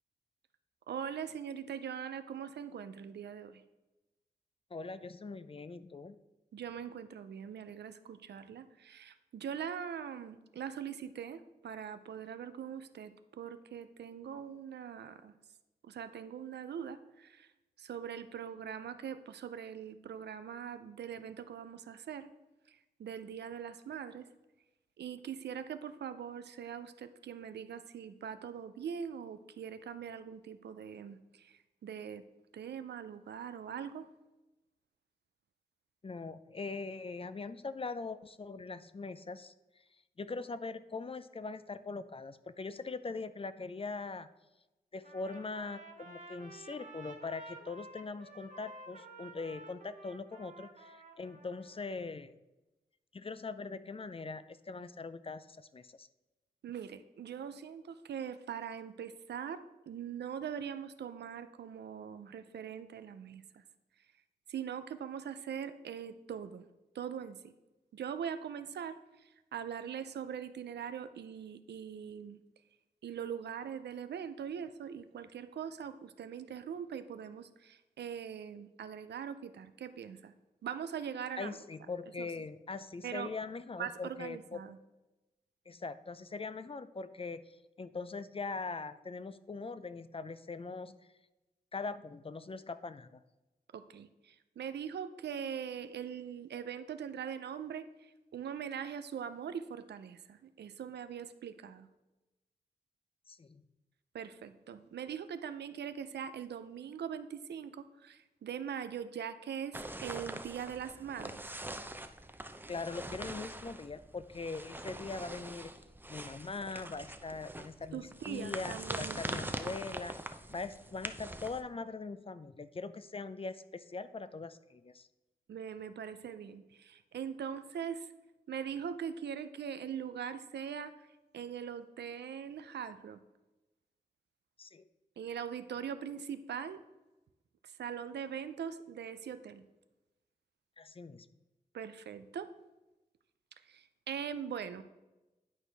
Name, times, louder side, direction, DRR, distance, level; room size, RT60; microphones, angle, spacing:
voice 1, 0.9-3.6 6.5-15.3 15.9-17.5 17.8-22.3 23.0-24.2 25.0-31.5 31.8-32.2 32.5-34.1 56.6-63.4 64.5-66.6 67.0-67.5 67.9-69.0 69.5-72.4 73.0-80.3 80.6-81.5 82.2-82.3 83.0-83.3 83.8-84.8 93.7-97.8 98.3-101.9 104.1-111.4 117.9-119.5 125.5-128.1 128.5-130.9 131.3-133.2 135.2-136.8 137.8-139.6 141.7-142.5 143.7-144.8, right 8 dB, 85° right, 11 dB, 0.5 m, -42 dB
voice 2, 4.7-6.2 36.0-39.5 40.2-44.3 44.9-52.4 53.1-56.1 81.4-84.6 85.7-87.4 87.8-91.0 91.7-93.2 103.3-103.6 112.7-115.7 116.1-120.1 120.5-125.1 134.6-134.8 140.8-141.3, left 4 dB, 35° left, 13 dB, 0.5 m, -41 dB
Trumpet, 45.0-52.0, right 2 dB, 45° right, 1.2 m, -52 dB
sound 1, 109.7-121.6, right 1 dB, 10° right, 0.6 m, -43 dB
10.5 x 4.5 x 3.3 m, 1.0 s
cardioid pair, 40°, 17 cm